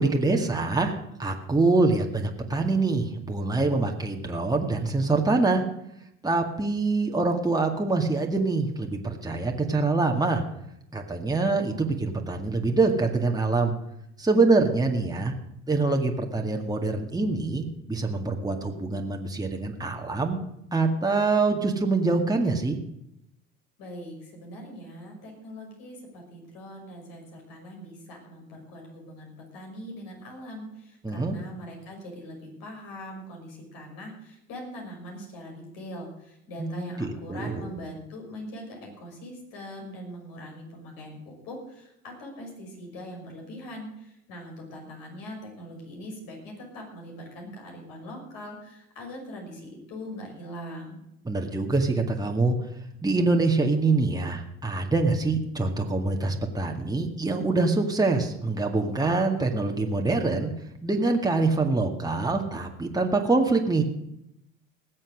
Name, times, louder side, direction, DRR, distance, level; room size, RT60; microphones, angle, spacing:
voice 1, 0.0-5.6 6.2-10.4 10.9-13.7 14.2-15.3 15.7-20.4 20.7-22.8 31.0-31.4 36.6-37.6 51.3-52.6 53.0-60.5 60.8-63.8, right 3 dB, 10° right, 2 dB, 1.9 m, -25 dB
voice 2, 23.8-51.0, equal, 65° left, 0 dB, 6.1 m, -41 dB
19.0 x 7.7 x 6.4 m, 0.81 s
hypercardioid pair, 65°, 38 cm